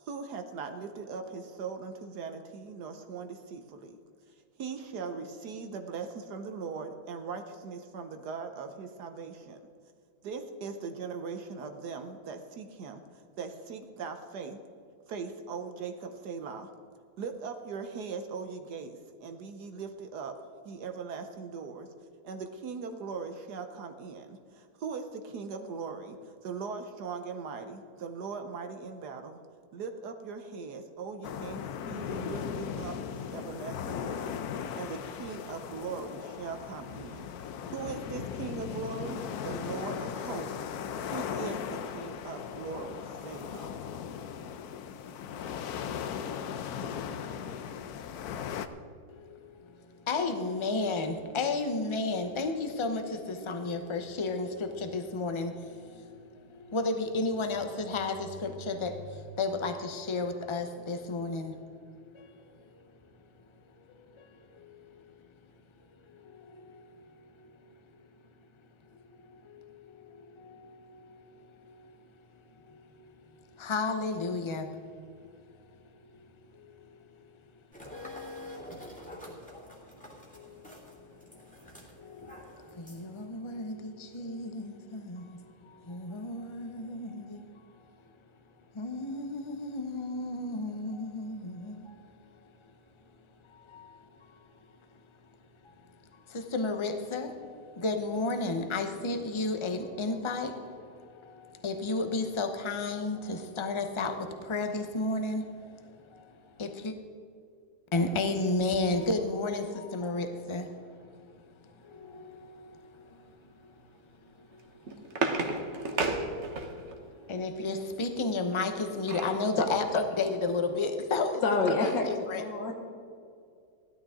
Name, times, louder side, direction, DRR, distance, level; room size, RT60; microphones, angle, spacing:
voice 1, 0.0-4.0 4.6-9.7 10.2-14.6 15.1-16.7 17.2-20.4 20.6-21.9 22.2-29.4 29.7-34.4 34.7-37.3 37.7-40.6 41.0-43.7, right 5 dB, 70° right, 7 dB, 1.3 m, -40 dB
sound 1, 31.2-48.7, left 8 dB, 70° left, 1.1 m, -38 dB
voice 2, 50.1-55.5 55.9-56.0 56.5-61.6 62.1-62.3 64.6-64.7 66.3-66.8 69.5-69.6 70.4-71.2 73.6-74.7 80.3-80.5 82.0-85.4 85.9-87.4 88.7-92.0 93.7-94.0 95.7-95.8 96.3-100.7 101.0-105.4 106.6-106.9 107.9-110.7 111.9-112.9 115.3-116.7 117.3-122.4, left 3 dB, 25° left, 6 dB, 0.7 m, -32 dB
sound 2, 77.7-83.3, left 1 dB, 5° left, 2.4 m, -47 dB
sound 3, 114.5-117.0 118.5-119.4 119.9-120.0 120.3-120.5, right 3 dB, 45° right, 1.4 m, -33 dB
voice 3, 121.4-122.7, left 3 dB, 85° left, 3 dB, 1.7 m, -28 dB
16.5 x 12.5 x 3.7 m, 2.3 s
omnidirectional pair, 1.9 m